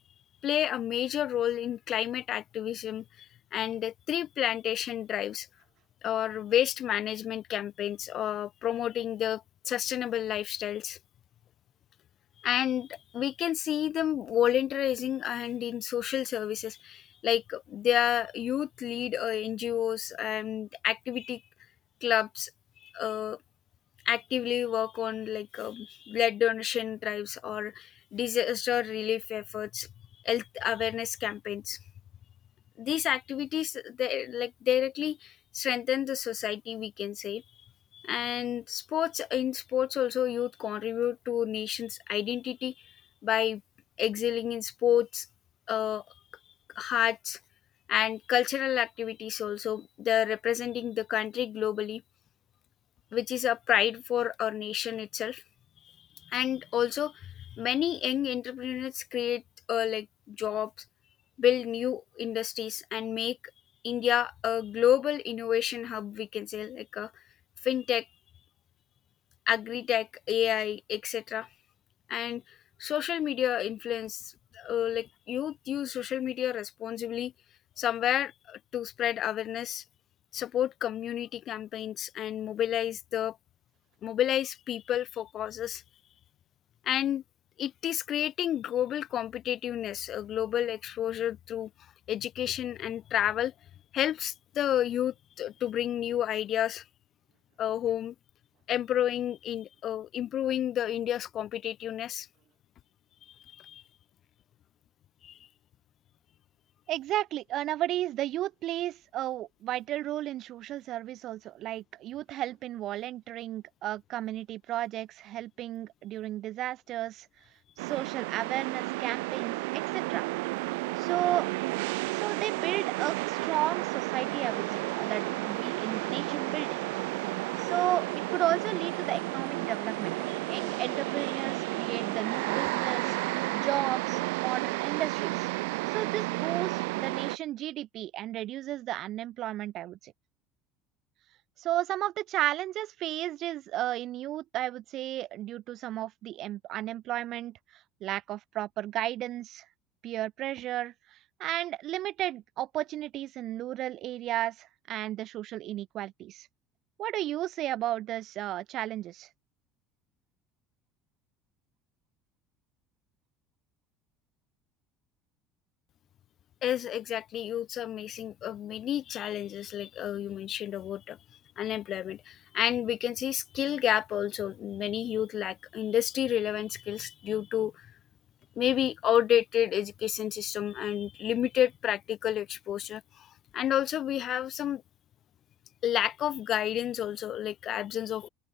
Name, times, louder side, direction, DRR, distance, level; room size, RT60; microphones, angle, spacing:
voice 1, 0.4-3.0 3.5-5.5 6.0-11.0 12.4-21.4 22.0-22.5 22.8-23.4 24.0-29.9 30.2-31.8 32.8-37.4 37.9-42.9 43.2-43.6 44.0-45.3 45.7-46.0 46.7-47.4 47.9-52.0 53.1-55.4 56.2-59.4 59.7-60.7 61.4-63.4 63.8-67.1 67.6-68.0 69.5-71.5 72.1-72.4 72.8-77.3 77.8-79.8 80.3-83.4 84.0-85.8 86.9-87.2 87.6-91.7 92.1-93.5 93.9-96.8 97.6-98.1 98.7-102.3 103.5-103.8 105.2-105.3 166.6-171.2 171.6-177.9 178.6-183.0 183.5-184.8 185.8-188.3, left 11 dB, 45° left, 1.3 m, -30 dB
voice 2, 106.9-117.3 117.8-120.2 121.0-121.7 122.1-126.8 127.6-130.2 130.5-133.1 133.5-135.5 135.9-140.1 141.6-147.5 148.0-149.6 150.0-156.5 157.0-159.3, right 14 dB, 55° right, 0.7 m, -33 dB
sound 1, 117.8-137.4, right 25 dB, 85° right, 1.4 m, -32 dB
open air
supercardioid pair, 110°, 0 cm